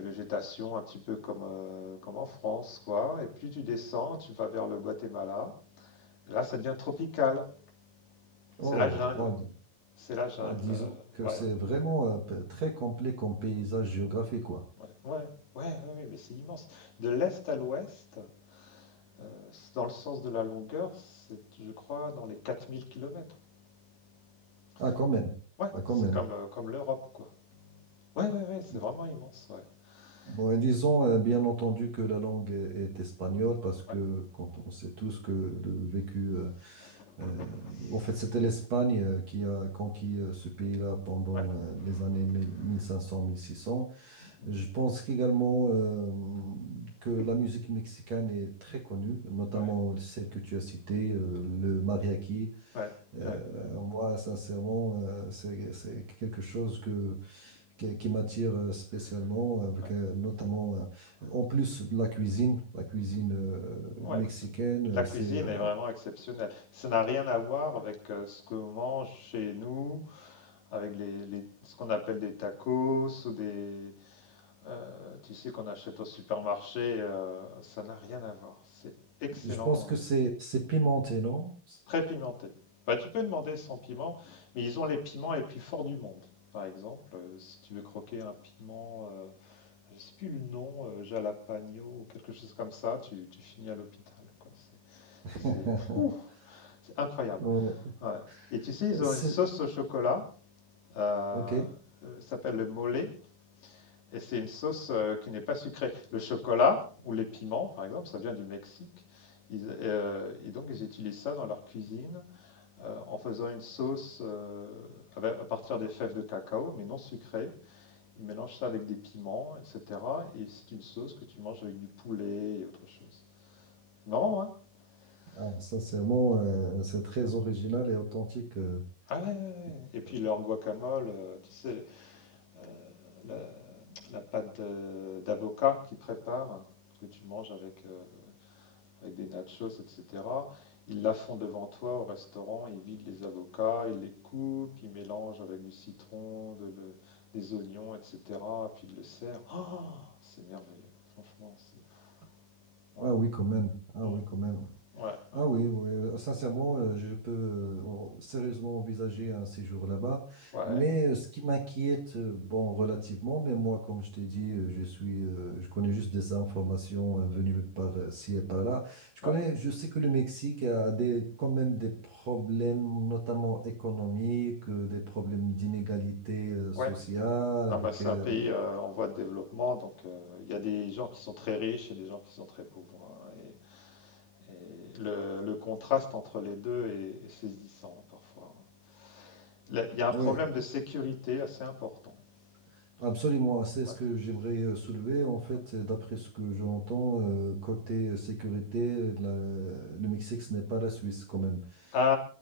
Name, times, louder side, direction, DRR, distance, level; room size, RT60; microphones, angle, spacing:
voice 1, 0.0-7.4 8.6-9.3 10.0-10.9 11.2-11.4 14.8-15.3 15.5-23.4 25.6-25.7 26.1-27.8 28.2-30.4 36.8-38.0 41.3-41.4 41.8-42.0 44.4-44.5 49.5-49.7 52.7-52.9 53.2-53.4 59.8-59.9 64.0-64.2 64.9-78.9 79.2-80.0 81.9-82.5 82.9-95.7 95.9-96.2 96.5-97.4 98.0-100.3 100.9-101.7 102.0-103.1 103.6-123.7 124.0-124.5 125.0-125.5 129.1-136.7 137.0-150.8 151.2-152.1 153.0-153.1 154.0-154.2 154.9-155.4 160.5-160.9 169.2-169.4 176.8-176.9 177.7-192.2 193.9-194.0 201.9-202.2, left 5 dB, 65° left, 0 dB, 4.9 m, -36 dB
voice 2, 8.6-9.4 10.4-14.6 24.8-25.3 25.9-26.2 30.3-52.8 53.1-65.7 79.4-81.8 95.2-96.0 97.4-97.7 98.3-98.4 98.9-99.3 101.3-101.7 125.4-128.8 153.0-154.7 155.3-178.4 190.1-190.4 193.0-201.9, right 3 dB, 50° right, 1 dB, 2.3 m, -32 dB
27.5 x 12.5 x 2.8 m, 0.40 s
omnidirectional pair, 4.9 m